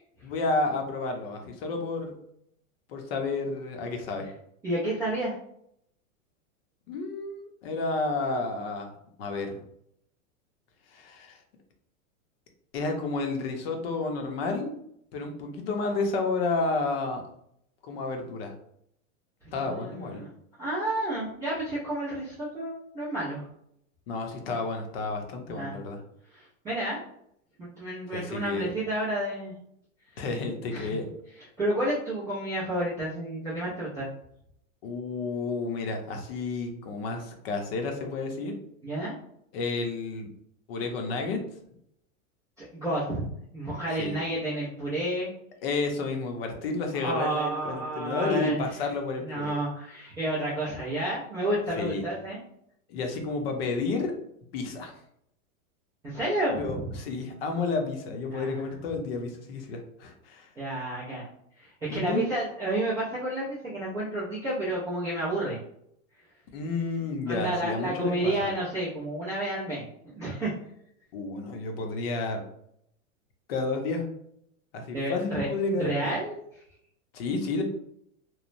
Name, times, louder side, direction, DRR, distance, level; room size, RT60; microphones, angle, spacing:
voice 1, 0.2-2.2 2.9-4.3 6.9-8.9 9.2-9.5 10.9-11.4 12.7-14.7 15.1-17.2 17.8-18.5 19.5-20.2 24.1-26.0 28.1-28.7 30.2-31.1 34.8-38.5 39.5-40.3 40.7-41.4 44.0-44.2 45.6-49.5 51.8-52.0 52.9-54.1 54.5-54.9 56.6-60.5 61.9-62.2 66.5-68.5 71.1-72.4 73.5-74.1 74.7-76.1 77.1-77.6, left 3 dB, 50° left, 4 dB, 0.6 m, -31 dB
voice 2, 4.6-5.4 19.7-20.2 20.6-23.4 25.5-25.7 26.3-27.0 27.8-29.5 30.7-30.9 31.6-34.1 38.8-39.1 42.6-43.2 43.5-45.3 47.0-48.6 49.2-52.4 56.0-56.9 58.3-58.5 60.6-61.3 61.6-65.6 67.3-70.5 74.9-76.3, right 1 dB, 10° right, -14 dB, 0.3 m, -30 dB
3.0 x 2.0 x 2.5 m, 0.71 s
supercardioid pair, 155°, 40 cm